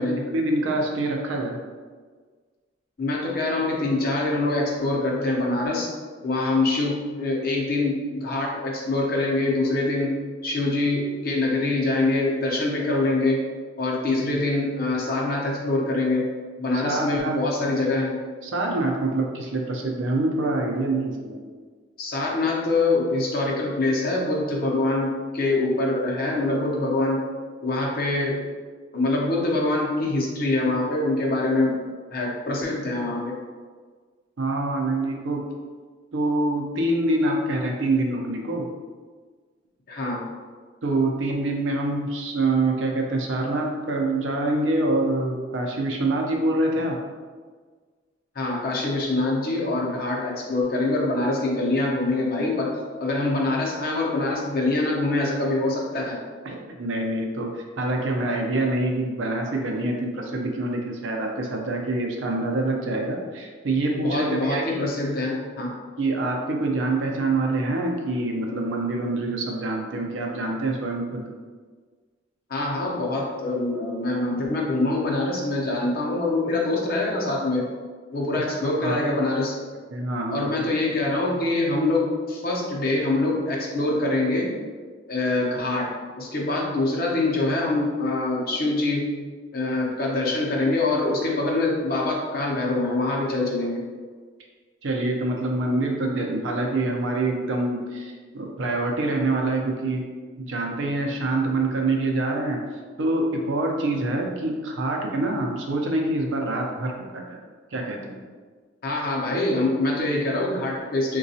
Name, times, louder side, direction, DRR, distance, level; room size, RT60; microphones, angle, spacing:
voice 1, 0.3-1.6 14.2-14.4 16.7-17.4 18.4-21.4 34.4-35.5 36.1-38.7 40.8-47.0 56.4-64.8 66.0-71.3 78.3-79.0 79.9-80.5 94.8-100.0 100.4-102.6 103.0-107.4 107.7-108.2, right 2 dB, 75° right, 1 dB, 0.5 m, -25 dB
voice 2, 3.0-5.9 6.2-10.2 10.4-13.4 13.8-16.3 16.6-18.2 22.0-27.2 27.6-28.4 28.9-31.8 32.1-33.3 39.9-40.2 48.4-56.2 63.9-65.7 72.5-77.7 78.1-79.5 80.3-84.5 85.1-85.9 86.2-89.1 89.5-93.8 108.8-111.2, left 2 dB, 50° left, -2 dB, 0.7 m, -24 dB
3.8 x 2.3 x 2.7 m, 1.5 s
head